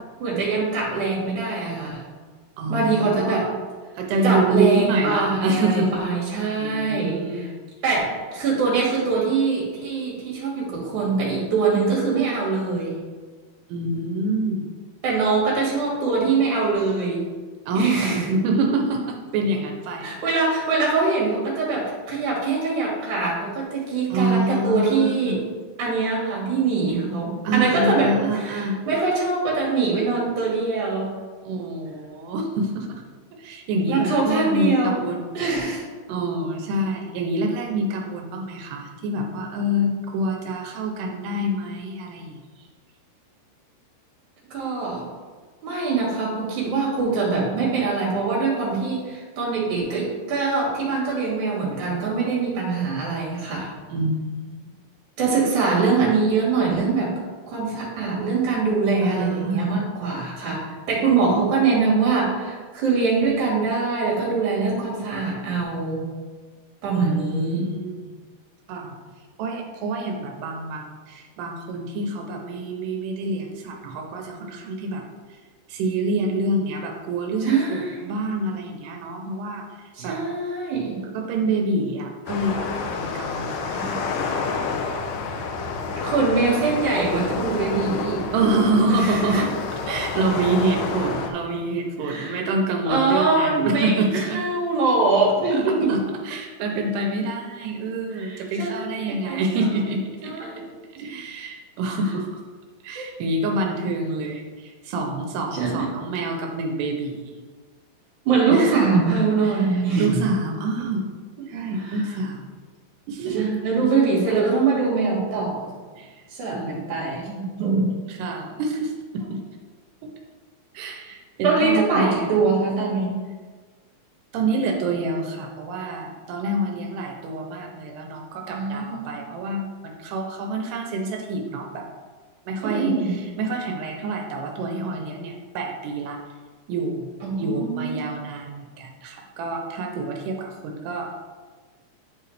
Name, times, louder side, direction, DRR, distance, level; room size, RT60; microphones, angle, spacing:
voice 1, 0.2-2.0 2.7-3.5 4.2-7.5 7.8-13.0 15.0-17.3 17.8-18.3 20.0-25.4 25.8-28.1 28.4-31.1 33.9-35.0 35.3-35.8 44.5-45.0 45.6-53.7 55.2-66.1 66.8-67.7 73.8-73.9 77.4-78.1 79.9-81.0 83.7-84.1 86.0-88.3 89.0-89.4 92.0-92.4 92.9-95.9 98.1-99.4 100.2-100.8 101.1-101.2 103.0-103.1 105.5-105.9 108.3-110.1 113.3-115.7 116.3-117.9 121.4-123.2 128.5-129.1 132.6-133.1 137.2-138.1, right 4 dB, 50° right, -5 dB, 3.4 m, -23 dB
voice 2, 2.6-3.5 3.9-6.0 6.6-7.6 13.7-14.7 17.7-20.1 24.1-25.4 27.4-28.8 31.4-33.0 33.4-35.4 36.1-42.4 53.9-54.7 59.0-59.7 66.9-68.1 68.7-69.0 69.4-75.0 75.7-79.7 80.0-80.2 81.1-84.5 84.9-85.0 88.3-89.5 89.8-94.4 95.5-95.6 95.9-100.3 101.0-102.3 102.8-107.4 108.5-109.0 109.4-109.5 110.0-111.1 111.5-112.6 113.1-113.5 116.0-116.2 116.5-117.3 118.1-118.9 119.3-119.4 120.7-122.4 124.3-131.9 132.5-136.2 136.7-137.1 137.4-141.1, right 2 dB, 90° right, 2 dB, 2.8 m, -26 dB
sh puget sound blustery november day, 82.3-91.3, left 5 dB, 90° left, 1.8 m, -29 dB
10.5 x 4.7 x 3.3 m, 1.4 s
omnidirectional pair, 4.6 m